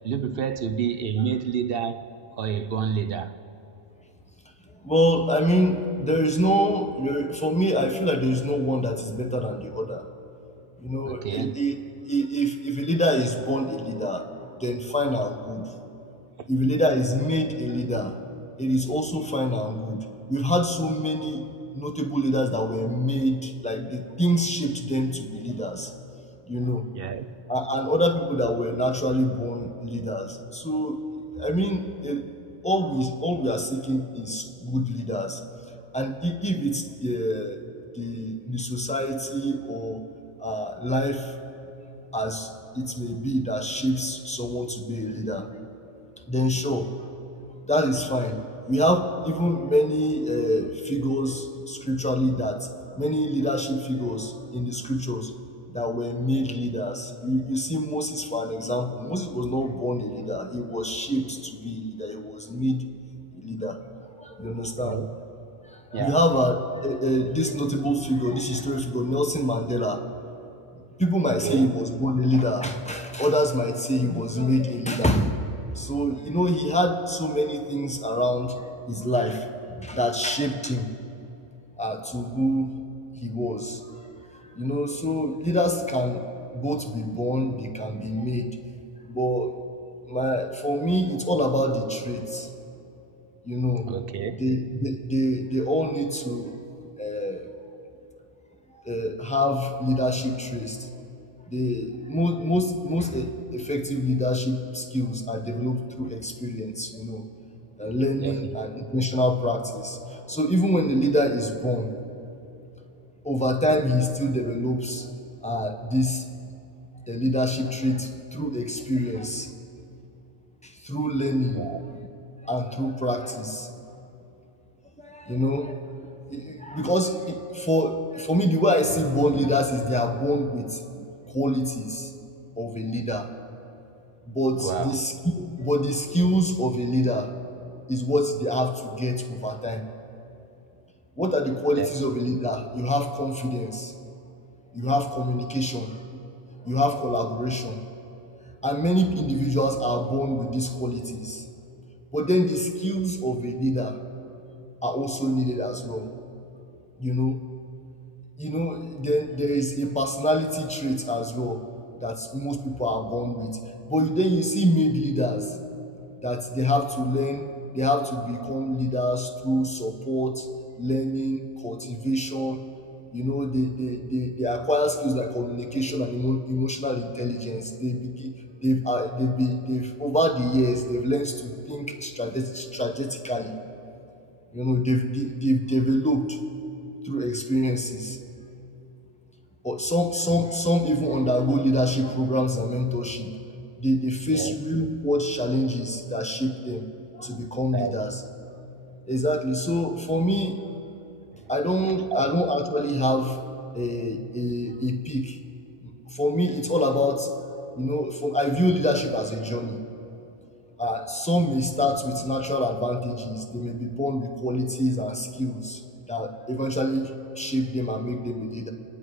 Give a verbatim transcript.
Do you prefer to be a mid leader or a born leader? Well, I mean, there is no. There, for me, I feel like there is no one that is better than the other. You know, i- Okay. i- i- if if a leader is born a leader, then fine and good. If a leader is made a leader, it is also fine and good. We've had so many notable leaders that were made, like the things shaped them to be leaders. You know, Yeah. a- and other people that were naturally born leaders. So, I mean, eh, all we all we are seeking is good leaders, and i- if it's uh, the the society or uh, life as it may be that shapes someone to be a leader, then sure, that is fine. We have even many uh, figures scripturally, that many leadership figures in the scriptures that were made leaders. You, you see Moses, for an example. Moses was not born a leader, he was shaped to be a leader, he was made a leader. You understand? You Yeah. have a, a, a, this notable figure, this historic figure, Nelson Mandela. People might say he Okay. was born a leader, others might say he was made a leader. So, you know, he had so many things around his life that shaped him uh, to who he was. You know, so leaders can both be born, they can be made. But my, for me, it's all about the traits. You know, Okay. they, they, they, they all need to uh, uh, have leadership traits. The most most most e- effective leadership skills are developed through experience, you know, uh, learning and Definitely. intentional practice. So even when the leader is born, over time he still develops uh, this uh, leadership trait through experience, through learning, and through practice. You know, I- because it- for for me, the way I see born leaders is they are born with qualities of a leader, but the Wow. skill, but the skills of a leader is what they have to get over time. What are the qualities of a Definitely. leader? You have confidence, you have communication, you have collaboration, and many individuals are born with these qualities. But then the skills of a leader are also needed as well. You know, you know then there is a personality trait as well that most people are born with, but then you see made leaders that they have to learn, they have to become leaders through support, learning, cultivation. You know, they they, they, they acquire skills like communication and emo- emotional intelligence. They begin they've uh, they've been they've over the years they've learned to think strategic, strategically. You know, they've de- they've developed through experiences, or some some some even undergo leadership programs and mentorship. They they face Yes. real world challenges that shape them to become That's leaders. Exactly. So for me, i don't i don't actually have a a, a peak. For me, it's all about, you know, for I view leadership as a journey. Uh, some may start with natural advantages. They may be born with qualities and skills that eventually shape them and make them a leader.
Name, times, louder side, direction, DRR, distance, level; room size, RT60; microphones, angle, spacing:
voice 1, 0.0-3.3 11.0-11.5 16.4-16.5 26.9-27.2 64.8-65.1 65.9-66.2 71.2-71.7 93.9-94.4 108.2-108.5 121.5-121.8 134.6-135.0 141.8-141.9 194.3-194.6 197.7-197.9 201.3-201.5 202.1-202.2, right 8 dB, 55° right, 11 dB, 0.7 m, -29 dB
voice 2, 4.8-10.1 10.8-11.8 12.0-14.3 14.6-15.6 16.5-18.2 18.6-21.4 21.7-25.9 26.5-26.9 27.5-31.0 31.3-32.2 32.6-35.4 35.9-37.6 37.9-40.0 40.4-41.4 42.1-45.6 46.3-46.9 47.6-48.4 48.7-55.3 55.7-62.9 63.3-63.8 64.2-65.0 65.7-70.1 71.0-75.3 75.7-80.9 81.8-82.7 83.2-83.8 84.5-86.2 86.5-88.6 89.0-89.6 90.1-92.5 93.4-93.9 94.4-96.5 97.0-97.5 98.8-100.9 101.5-107.2 107.8-111.9 113.2-115.1 115.4-116.2 117.1-119.5 120.6-121.7 122.4-123.7 125.0-125.8 126.3-132.1 132.6-133.3 134.3-137.3 137.9-139.8 141.2-143.9 144.7-146.0 146.6-147.8 148.6-151.4 152.1-154.0 154.8-156.1 157.0-157.4 158.4-161.6 162.0-163.6 163.9-165.6 166.2-167.4 167.7-170.5 170.8-172.6 173.1-178.3 178.6-183.5 184.5-186.4 187.0-188.2 189.6-193.3 193.8-196.9 197.1-198.2 199.1-200.7 201.5-203.4 203.7-205.4 205.8-207.3 207.8-209.8 210.8-215.8 216.1-218.7, equal, 5° left, 4 dB, 0.9 m, -26 dB
28.5 x 10.5 x 4.8 m, 2.9 s
omnidirectional pair, 1.4 m